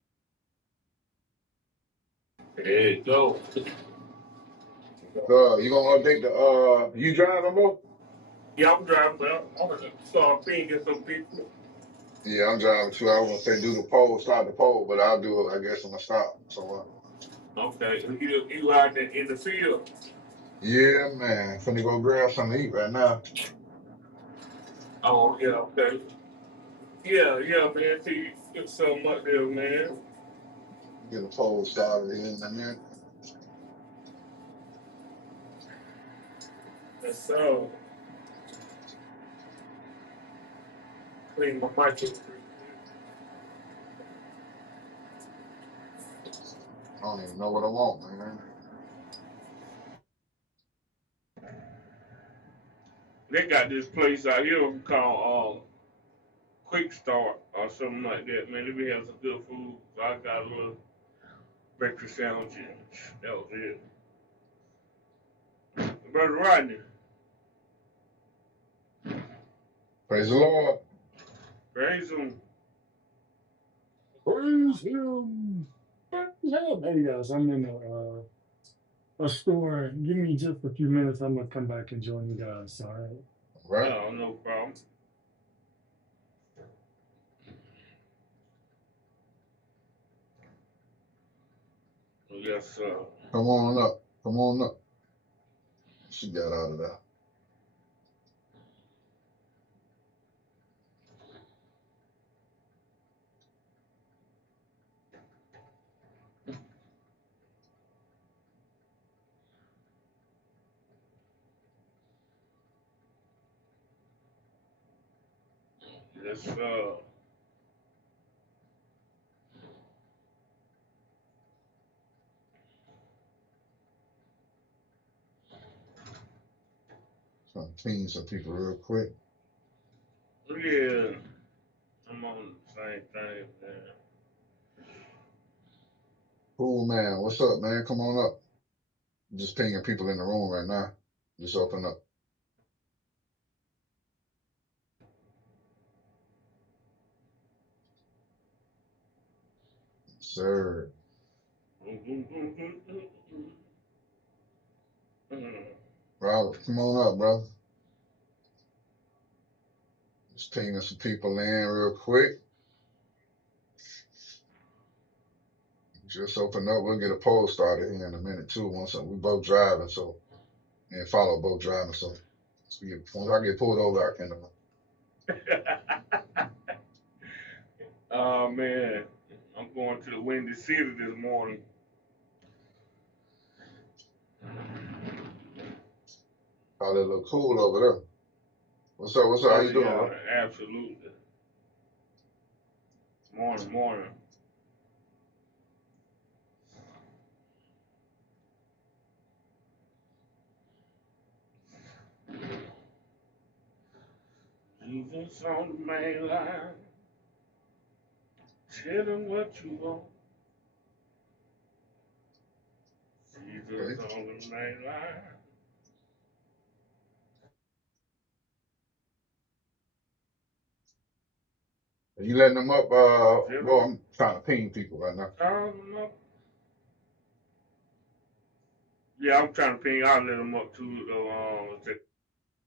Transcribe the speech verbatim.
There you go. So you gonna update the uh you driving, bro? Yeah, I'm driving. Well, I'm gonna start pinging some people. Yeah, I'm driving too. I was gonna say do the poll, start the poll, but I'll do it, I guess, when I stop somewhere. Okay, so you you out there in the field? Yeah, man. Finna go grab something to eat right now. Oh yeah, okay. Yeah, yeah, man. See, it's so much there, man. Get a poll started in a minute. That's so. Clean my mic. I don't even know what I want, man. They got this place out here called um, Quick Start or something like that, man. They be having some good food. So I got a little breakfast sandwich and that was it. Brother Rodney. Praise the Lord. Praise him. Praise him. Yeah, hey guys, I'm in a, uh, a store. Give me just a few minutes. I'm gonna come back and join you guys. All right. Right. No, no problem. Yes, sir. Come on up. Come on up. She got out of that. Yes, sir. So I'm cleaning some people real quick. Yeah. I'm on the same thing, man. Cool, man. What's up, man? Come on up. I'm just pinging people in the room right now. Just open up. Sir. Robert, come on up, brother. Just pinging some people in real quick. Just open up. We'll get a poll started here in a minute too. Once we both driving, so and follow both driving. So we get, once I get pulled over, I can. Uh, oh man, I'm going to the Windy City this morning. Probably look cool over there. What's up? What's up? How you doing? Yeah, absolutely. Morning, morning. Jesus on the main line. Tell him what you want. Jesus okay. On the main line. Are you letting them up? Uh, well, I'm trying to ping people right now. Um, yeah, I'm trying to ping. I'll let them up too, though. Um,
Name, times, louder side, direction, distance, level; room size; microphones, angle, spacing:
voice 1, 2.4-5.3 5.6-5.9 8.2-12.3 13.1-13.8 16.7-20.7 23.4-31.4 32.5-47.6 48.4-50.0 51.4-51.8 52.1-52.2 53.3-55.6 56.7-60.8 61.2-61.4 61.8-63.8 65.8-66.8 69.0-69.4 71.3-71.5 71.7-72.4 83.8-84.7 86.6-86.7 87.5-87.6 92.3-93.3 101.3-101.4 106.5-106.6 115.8-117.0 119.6-119.7 126.0-126.2 130.5-131.3 132.1-133.9 134.9-135.1 151.8-153.0 153.3-153.5 155.3-155.8 175.3-176.8 177.2-177.6 178.1-179.1 179.5-181.6 184.4-185.8 189.5-191.1 193.3-194.1 196.7-196.8 201.8-201.9 202.3-202.7 204.8-206.8 208.7-210.0 213.3-215.3 223.5-223.8 225.4-226.1 229.2-231.9, right 1 dB, 55° right, 2.3 m, -30 dB
voice 2, 5.3-7.7 12.2-16.8 20.6-23.2 31.1-32.7 47.0-48.4 70.1-70.8 83.6-83.9 93.3-93.9 94.2-94.7 96.1-97.0 127.6-129.1 136.6-138.3 139.3-140.9 141.4-141.9 150.2-150.9 156.2-157.4 160.4-162.3 163.8-164.3 166.1-170.1 170.9-172.2 172.8-174.4 186.8-188.0 189.0-190.1 213.8-214.0 222.2-225.3, right 1 dB, 15° right, 1.8 m, -25 dB
voice 3, 74.3-75.7 76.1-78.2 79.2-83.2, right 1 dB, 40° right, 1.0 m, -28 dB
4.3 x 4.0 x 3.0 m
head